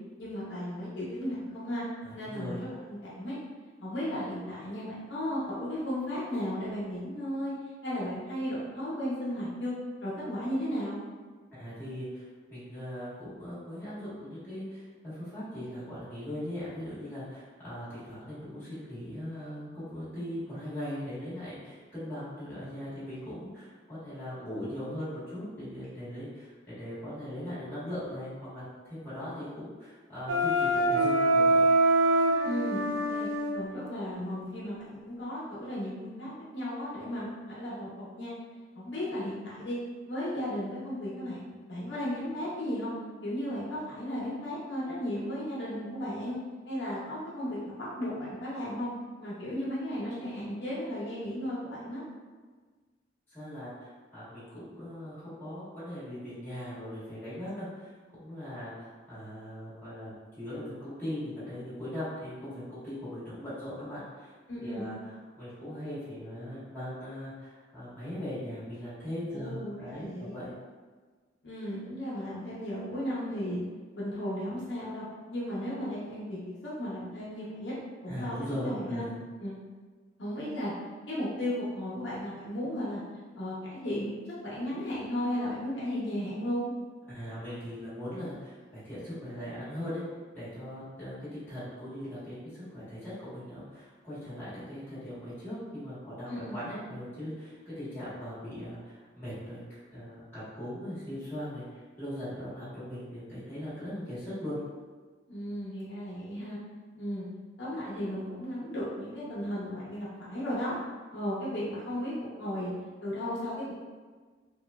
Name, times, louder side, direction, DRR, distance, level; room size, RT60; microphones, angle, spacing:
voice 1, 0.2-1.8 2.1-3.4 3.8-7.5 7.8-9.7 10.0-11.0 32.4-38.3 38.7-39.8 40.1-42.9 43.2-46.4 46.6-48.9 49.2-52.0 64.5-64.9 69.3-70.3 71.4-73.6 73.9-75.0 75.3-77.7 78.0-79.0 79.4-79.5 80.2-80.7 81.1-83.0 83.4-84.1 84.4-86.7 96.3-96.6 105.3-106.6 107.0-107.3 107.6-110.8 111.1-112.1 112.4-112.7 113.0-113.7, equal, 65° left, -9 dB, 0.8 m, -35 dB
voice 2, 2.0-2.7 11.5-31.7 53.3-57.9 58.2-64.3 64.6-65.0 65.4-70.5 78.1-79.2 87.1-90.0 90.3-99.6 99.9-101.6 102.0-104.6, equal, 10° left, -12 dB, 1.2 m, -39 dB
Wind instrument woodwind instrument, 30.3-33.5, right 1 dB, 85° right, 0.4 m, -24 dB
3.1 x 2.2 x 2.2 m, 1.4 s
head